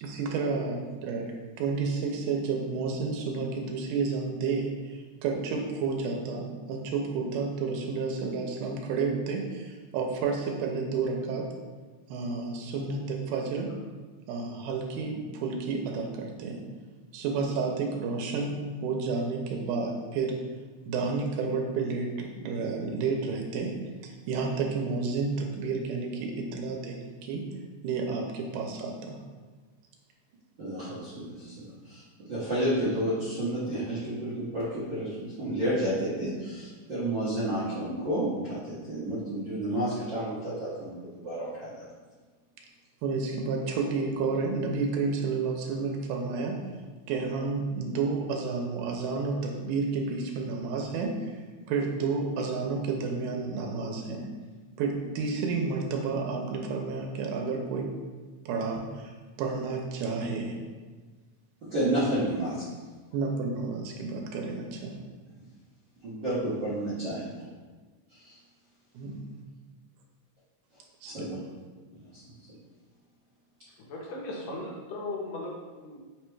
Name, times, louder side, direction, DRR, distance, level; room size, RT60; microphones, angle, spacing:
voice 1, 0.0-11.5 12.1-13.7 14.3-16.6 17.1-20.4 20.9-23.7 24.0-27.5 27.8-29.2 43.0-46.6 47.1-54.3 54.8-57.9 58.5-60.6 63.1-65.0 68.9-69.3 71.0-71.3, right 4 dB, 90° right, 1 dB, 2.1 m, -31 dB
voice 2, 30.6-32.0 32.3-41.8 61.6-62.7 66.0-67.3 68.1-68.4 71.0-71.4 71.9-72.2, right 1 dB, 65° right, -12 dB, 1.1 m, -31 dB
voice 3, 73.8-76.0, left 2 dB, 75° left, -3 dB, 1.7 m, -37 dB
4.8 x 2.2 x 4.5 m, 1.4 s
omnidirectional pair, 3.5 m